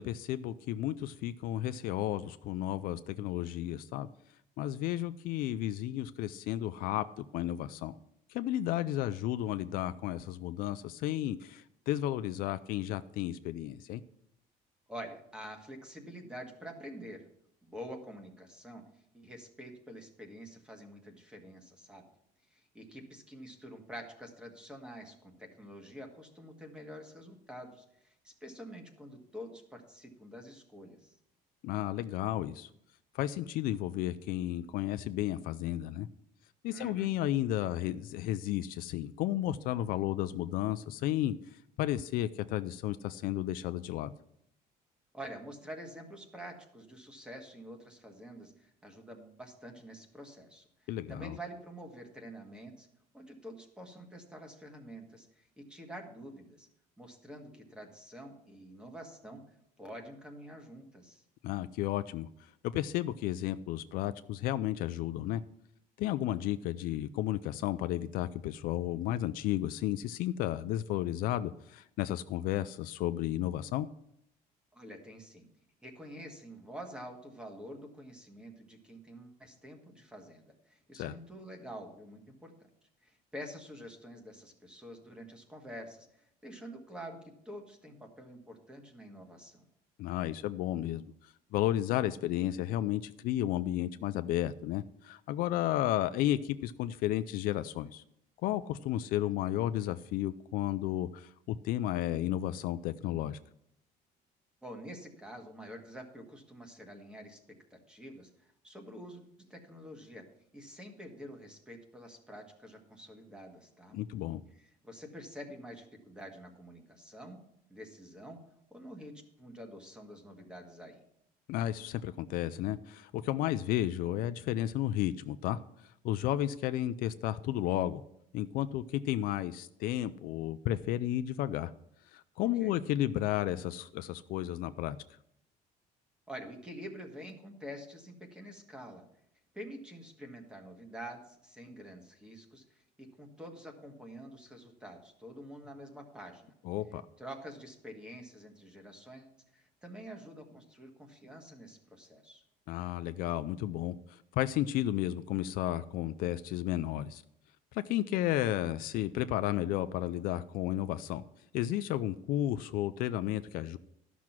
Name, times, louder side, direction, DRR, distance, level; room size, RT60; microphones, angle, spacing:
voice 1, 0.0-4.1 4.6-7.9 8.3-14.0 31.6-32.7 33.1-36.1 36.6-41.4 41.8-44.1 50.9-51.4 61.4-62.3 62.7-65.4 66.0-73.9 80.9-81.1 90.0-91.0 91.5-98.0 98.4-101.3 101.6-103.4 113.9-114.4 121.5-125.6 126.0-128.0 128.3-131.7 132.1-135.0 146.7-147.0 152.7-153.9 154.3-157.2 157.7-161.2 161.5-163.8, left 13 dB, 65° left, 12 dB, 0.4 m, -33 dB
voice 2, 14.9-17.2 17.6-22.1 22.5-31.1 36.7-37.1 45.1-52.9 53.1-56.7 57.0-59.4 59.8-61.2 74.7-75.5 75.8-82.5 83.0-89.6 104.6-110.2 110.5-114.0 114.5-117.4 117.7-118.4 118.7-121.0 132.6-132.8 136.3-139.1 139.5-146.5 147.2-152.4, equal, 5° right, 3 dB, 1.5 m, -47 dB
12.5 x 6.1 x 5.9 m, 0.74 s
cardioid pair, 155°, 16 cm